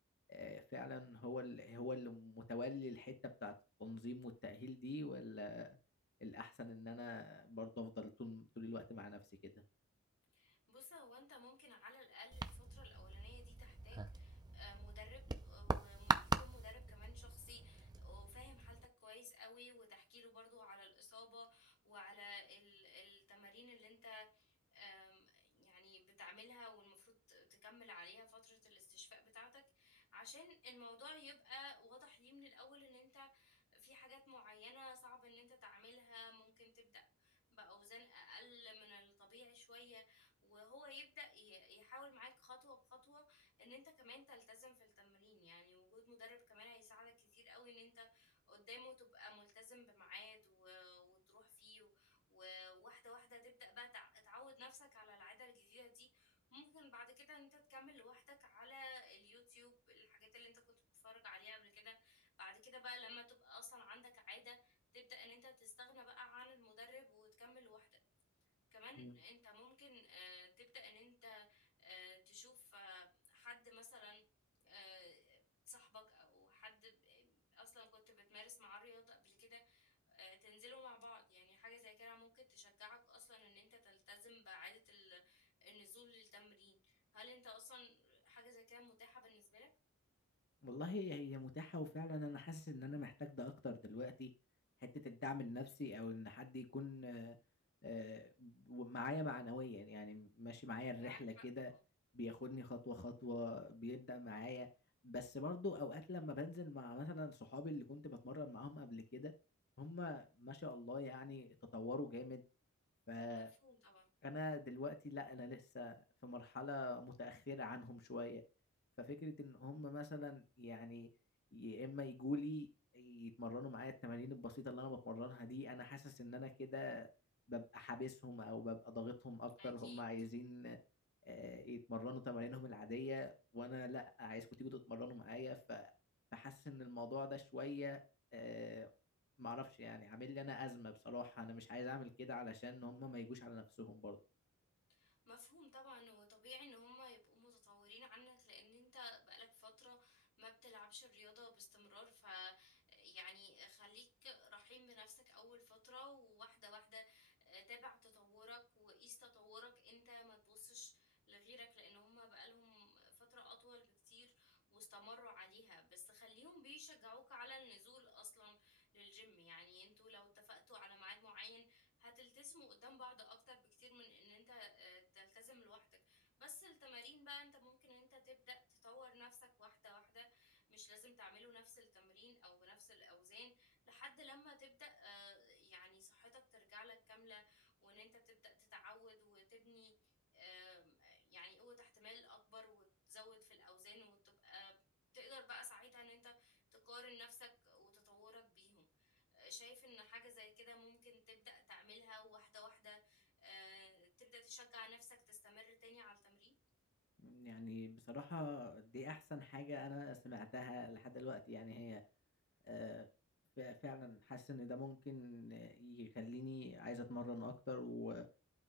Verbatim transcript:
آآ فعلًا هو ال هو اللي متولّي الحتّة بتاعة التنظيم والتأهيل دي والّا الأحسن إن أنا برضه أفضل طول طول الوقت مع نَفْسي كده؟ بُص، هو أنت ممكن على الأقل الفترة الأولانية دي تحتاج ها. آآ مُدرِّب ويكون مُدرِّب كمان شخصي وفاهم حالتك كويس أوي، وتحكي له برضه على الإصابة وعلى ال التمارين اللي أنت آمم يعني بتعملها والمفروض ت تكمّل عليها فترة الاستشفاء بتاعتك، عشان الموضوع يبقى واضح ليه من الأول إن أنت في حاجات معيّنة صعب إن أنت تعملها، ممكن تبدأ بأوزان أقل من الطبيعي شوية، وهو يبدأ ي يحاول معاك خطوة بخطوة إن أنت كمان تلتزم في التمرين، يعني وجود مدرب كمان هيساعدك كتير أوي إن أنت قدامه تبقى ملتزم بميعاد و وتروح فيه، وواحدة واحدة تبدأ بقى تع تعوّد نفسك على العادة الجديدة دي، ممكن بعد كده إن أنت تكمل لوحدك على اليوتيوب الحاجات اللي أنت كنت بتتفرج عليها قبل كده، بعد كده بقى لما تبقى أصلًا عندك عادة تبدأ إن أنت تستغنى بقى عن المدرب وتكمل لوحدك. كمان إمم. أنت ممكن آآ تبدأ إن أنت آآ تشوف آه، حد مثلًا آآ صاحبك أو حد ب أصلًا كنت بتمارس معاه رياضة قبل كده، آآ تنزلوا مع بعض، يعني حاجة زي كده ممكن تشجعك أصلًا إن أنت تلتزم بعادة ال النزول للتمرين. هل أنت أصلًا حاجة زي كده متاحة بالنسبة لك؟ والله هي متاحة وفعلًا أنا حاسس إن أنا محتاج ده أكتر دلوقتي، حتّة الدعم النفسي أو إن حد يكون آآ ومعايا معنويًا، يعني ماشي معايا معاك الرحلة حق كده، طبعًا. بياخدني خطوة، خطوة، بيبدأ معايا، بس برضه أوقات لمّا بانزل مع مثلًا صحابي اللي كنت باتمرّن معاهم قبل كده، هُم ما شاء الله يعني تطوّروا جامد، فأنا مفهوم طبعًا. دلوقتي لأ، أنا لسه في مرحلة متأخّرة عنهم شوية. ففكرة إن هم مثلًا يعني يا إمّا ييجوا لي يتمرّنوا معايا التمارين البسيطة اللي أنا باتمرّنها دي، أنا حاسس إن أنا كده بابقى حابسهم أو بابقى ضاغطهم أكتر، هم أكيد. عايزين آآ يتمرّنوا تمارينهم العادية وأنا لأ، عايزكم تيجوا تتمرّنوا معايا، ف فحاسس إن الموضوع ده شوية آآ ما أعرفش يعني عامل لي أنا أزمة بصراحة، أنا مش عايز أعمل كده علشان هم ما يجوش على نَفْسهم برضه. مفهوم طبعًا، وطبيعي إن هُم يبقوا متطوّرين عنك، لإن أنت بقى لك فترة ما بتلعبش الرياضة باستمرار، ف يعني خلّيك رحيم بنفسك أول فترة، وواحدة واحدة آآ تابع تطوّرك، وقيس تطوّرك أنت، ما تبُصّش لغيرك، لإن هُم بقى لهم فترة أطول بكتير واستمرّوا عليها، بس خلّيهم بيشجعوك على النزول أصلًا للGym، يعني أنتم لو اتفقتوا على ميعاد معيّن هتلتزموا قدّام بعض أكتر بكتير من إن أنت آآ تلتزم لوحدك، بس التمارين بقى أنت ممكن إن أنت تبدأ تطوّر نَفْسك واحدة، واحدة، مش لازم تعملوا نَفْس التمرين أو بنَفْس الأوزان لحد لمّا تبدأ آآ يعني صحتك ترجع لك كاملة، وإن أنت تبدأ تتعوّد وتبني آمم يعني قوة احتمال أكبر وتزوّد في الأوزان وتبقى تقدر بقى ساعتها إن أنت تقارن نَفْسك وتطوّرك بيهم. آآ شايف إن حاجة زي كده ممكن تبدأ تعملها واحدة، واحدة آآ تبدأ تشجّع نَفْسك تستمر تاني على التمرين؟ إمم، يعني بصراحة دي أحسن حاجة أنا سمعتها لحد دلوقتي، يعني هي آآ ف فعلًا حاسس إن ده ممكن يخلّيني عايز أتمرّن أكتر و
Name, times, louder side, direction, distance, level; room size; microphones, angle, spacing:
voice 1, 0.3-3.1 3.4-3.5 3.8-5.8 6.2-9.5 69.0-69.1 90.6-94.3 94.8-97.4 97.8-101.7 102.1-104.7 105.0-109.3 109.8-112.4 113.1-113.5 114.2-118.4 119.0-121.1 121.5-122.7 122.9-127.1 127.5-130.8 131.2-135.9 136.3-138.0 138.3-138.9 139.4-144.2 207.2-212.0 212.6-213.1 213.6-218.3, left 2 dB, 50° left, 1.0 m, -46 dB
voice 2, 10.3-60.6 61.0-67.9 68.7-74.2 74.6-75.4 75.7-89.7 101.0-101.4 113.3-114.1 129.6-130.0 144.9-189.9 190.3-194.7 195.1-206.5, left 3 dB, 80° left, 3.7 m, -57 dB
sound 1, 12.3-18.9, right 4 dB, 20° right, 0.4 m, -43 dB
11.5 x 5.3 x 2.2 m
head